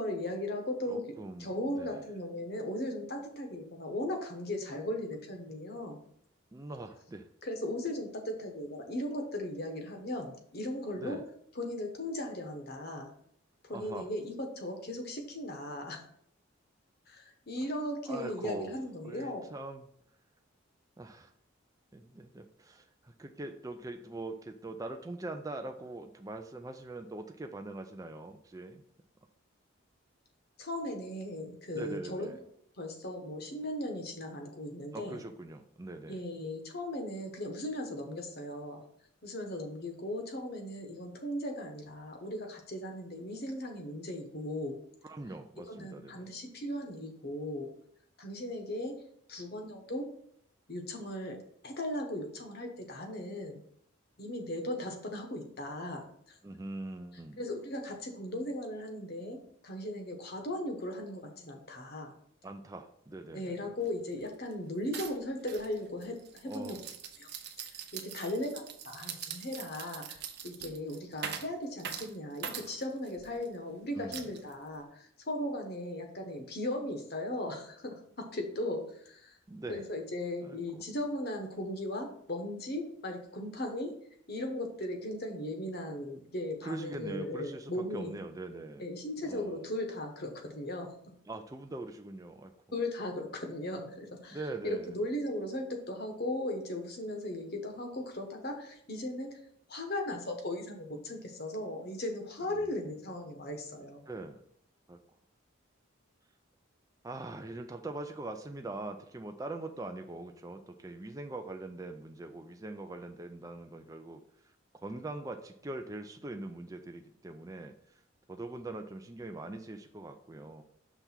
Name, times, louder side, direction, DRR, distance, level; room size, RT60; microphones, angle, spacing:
voice 1, 0.0-1.0 1.4-6.0 7.4-11.2 11.6-13.1 13.6-16.0 17.1-19.4 30.6-32.4 32.8-35.2 36.1-38.8 39.2-44.7 45.7-47.7 48.2-48.9 49.3-50.0 50.7-51.4 51.6-53.6 54.2-56.4 57.4-59.4 59.6-62.1 63.3-66.8 67.2-67.3 67.6-79.4 79.7-83.9 84.3-88.1 88.8-90.9 92.7-99.4 99.7-104.0, left 1 dB, 50° left, 3 dB, 1.1 m, -37 dB
voice 2, 0.9-2.1 6.5-7.3 11.0-11.2 13.7-14.1 18.1-19.9 21.0-21.3 21.9-28.8 31.7-32.4 34.9-36.2 45.0-46.3 56.4-57.4 62.4-63.7 66.4-66.8 73.9-74.4 79.5-79.8 80.4-80.8 86.6-88.9 89.2-89.6 91.2-92.5 94.3-95.0 102.5-102.8 104.1-104.4 104.9-105.0 107.0-114.2 114.7-118.0 118.3-120.6, right 2 dB, 15° right, 6 dB, 0.4 m, -42 dB
sound 1, 63.8-63.9 64.2-64.5 64.9-73.5 74.1-74.8, right 8 dB, 50° right, 0.6 m, -43 dB
6.1 x 3.4 x 5.6 m, 0.67 s
head